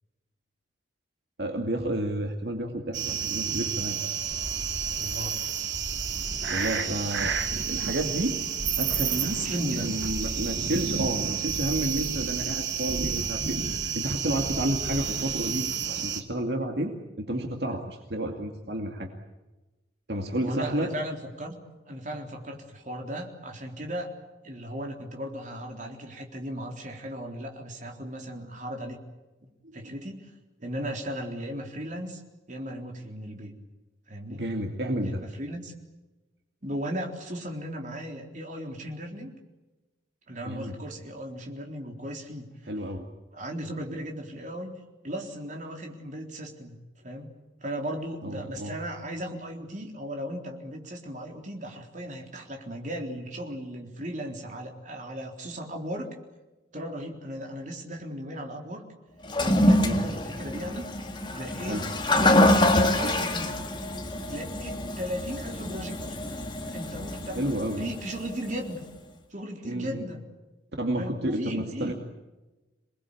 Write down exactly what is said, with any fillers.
آآ بياخ آآ احتمال بياخد إعفا، احتمال كبير كمان. آه. والله فالحاجات دي هتخلّيك إن ما ما تشيلش آه، ما تشيلش هَم إن أنت ده أنا قاعد فاضي ومش عارف إيه، أنت حتى لو عايز تتعلّم حاجة في الفترة دي عشان تشتغل بيها بعدين، أنت مش هتعرف، مش هتلاقي وقت إن أنت تتعلّم الحاجة. أنت مسحول في وأنا أنا سحلة فعلًا فكّرت أنا فعلًا فكّرت في الحوار ده، عشان كده اللي هو أنا كنت برضه هاعرض عليك الحتّة دي، ما أعرفش هي حلوة والّا لأ، بس هاخد مثلًا هاعرض عليك فكرتي إن أنا أشتغل يا إمّا freelance يا إمّا remotely من البيت، فاهمني؟ جامد، اعمل يا إمّا ده. freelance وأنا خصوصًا إن أنا معايا إيه آي وmachine learning اللي أنا واخد جامد. كورس إيه آي وmachine learning وكويس فيه، حلو أوي. عندي خبرة كبيرة جدًا في الAI plus إن أنا واخد embedded system فاهم؟ فأنا برضه ده آه، بس آه. أنا عايز آخد IoT هو لو أنت embedded system مع IoT ده حرفيًا هيفتح لك مجال شغل freelance على على خصوصًا upwork بطريقة رهيبة، أنا أنا لسه داخل من يومين على upwork لمّا بدأت الفكرة دي يعني، لقيت في لقيت تلاتين ألف project أنت ممكن تعمل حلو أوي. في في شغل كتير جدًا، شغل كتير إمم، إمم. جدًا طب ما فاهم؟ كنت طب ما وفي في تستغل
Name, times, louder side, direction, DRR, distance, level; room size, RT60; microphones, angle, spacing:
voice 1, 1.4-3.0 3.3-4.0 6.5-7.3 7.6-8.4 8.8-9.4 9.8-19.1 20.1-20.9 29.6-29.9 34.3-35.2 40.4-40.8 42.7-43.1 48.2-48.7 59.8-60.0 61.6-61.8 67.3-67.8 69.6-70.1 70.8-71.9, right 1 dB, 65° right, 3 dB, 2.4 m, -31 dB
sound 1, 2.9-16.2, right 7 dB, 85° right, 2.5 m, -30 dB
sound 2, 4.3-15.7, equal, ahead, 4.9 m, -40 dB
voice 2, 5.0-5.4 9.2-9.9 20.4-21.6 21.9-24.1 24.4-29.0 29.4-30.3 30.6-32.2 32.5-33.5 34.1-34.4 35.0-35.7 36.6-39.3 40.3-42.5 43.3-44.7 45.0-46.8 47.0-47.3 47.6-56.2 56.7-58.8 59.4-60.9 61.3-61.8 62.1-62.7 63.0-63.6 64.3-66.4 66.7-67.5 67.8-68.8 69.3-70.2 71.0-71.9, equal, 45° right, 2 dB, 4.0 m, -36 dB
Toilet flush, 59.2-68.5, left 1 dB, 25° left, 2.0 m, -25 dB
28.0 x 20.0 x 8.6 m, 1.1 s
head